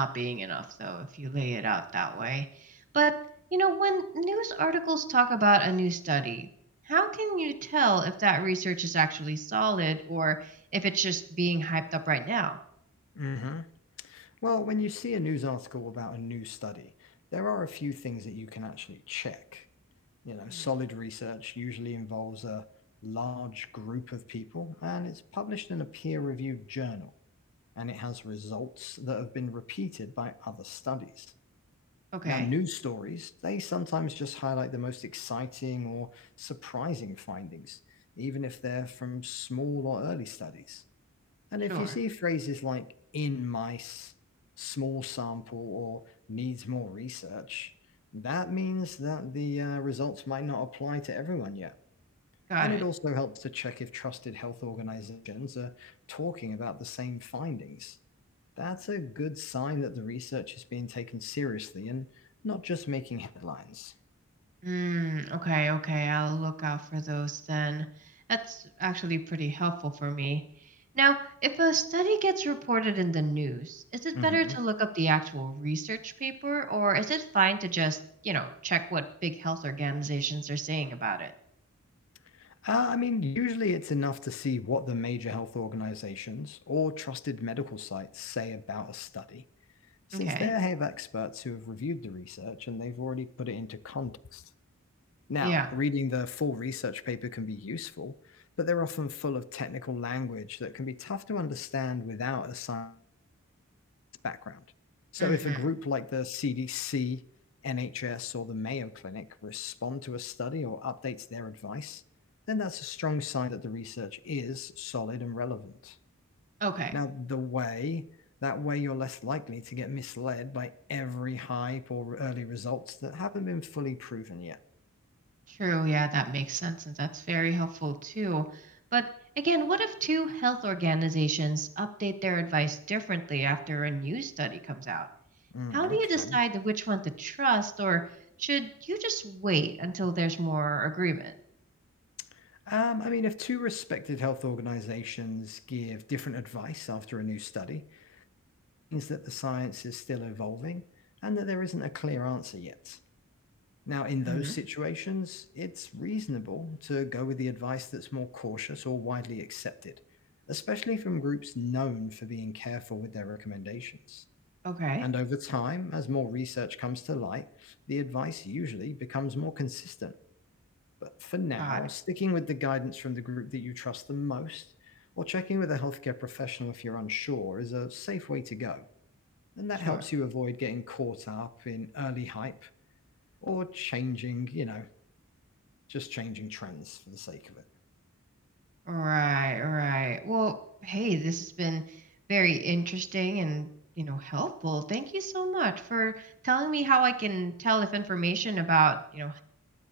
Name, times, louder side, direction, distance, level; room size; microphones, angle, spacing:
voice 1, 0.0-3.1 3.5-6.5 6.9-12.6 20.5-20.7 32.1-32.5 41.7-41.9 52.5-52.8 64.6-67.9 68.3-70.4 70.9-78.0 78.2-81.3 90.1-90.5 95.4-95.7 105.2-105.6 116.6-117.0 125.5-128.7 128.9-129.0 129.4-135.1 135.7-138.0 138.4-141.3 154.3-154.5 164.6-165.1 171.6-171.8 179.9-180.0 188.9-190.5 190.8-191.8 192.3-193.7 194.0-199.4, right 3 dB, 35° right, 0.9 m, -28 dB
voice 2, 13.2-13.7 14.0-19.7 20.2-22.7 23.0-27.1 27.8-31.3 32.2-37.8 38.2-40.8 41.5-44.1 44.6-46.0 46.3-47.7 48.1-51.8 52.6-58.0 58.6-62.1 62.4-63.9 74.1-74.6 82.3-89.4 90.1-94.4 95.3-103.0 104.2-104.6 105.1-107.2 107.6-112.0 112.5-116.0 116.9-118.1 118.4-124.6 135.5-136.4 142.4-148.2 148.9-150.8 151.2-153.0 153.9-159.9 160.5-164.2 165.0-170.1 171.0-178.8 179.6-182.7 183.4-184.9 185.9-187.6, left 5 dB, 70° left, 0.6 m, -34 dB
20.0 x 13.0 x 2.8 m
head